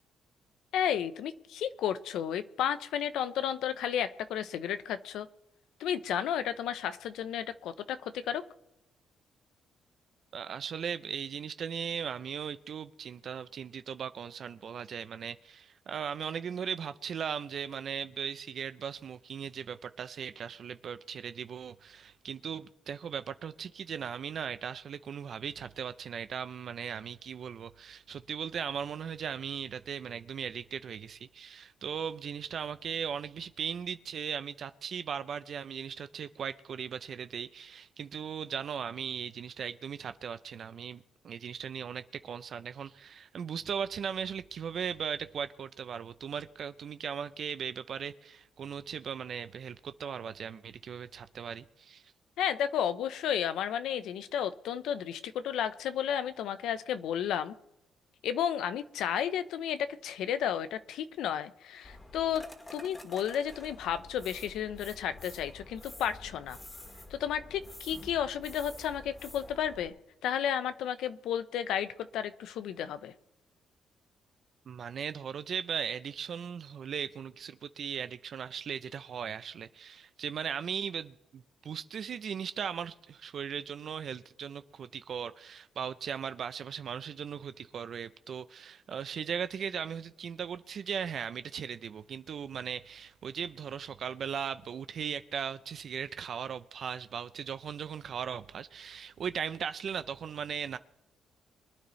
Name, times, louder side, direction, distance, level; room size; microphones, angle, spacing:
voice 1, 0.7-5.3 5.8-8.4 52.4-57.5 58.2-62.4 62.7-66.6 67.1-69.9 70.2-71.9 72.1-73.1, left 9 dB, 85° left, 0.8 m, -32 dB
voice 2, 10.3-52.0 74.7-100.8, right 7 dB, 60° right, 0.5 m, -38 dB
sound 1, 61.8-69.9, left 2 dB, 20° left, 2.2 m, -49 dB
24.0 x 9.6 x 3.2 m
cardioid pair, 90°, 0 cm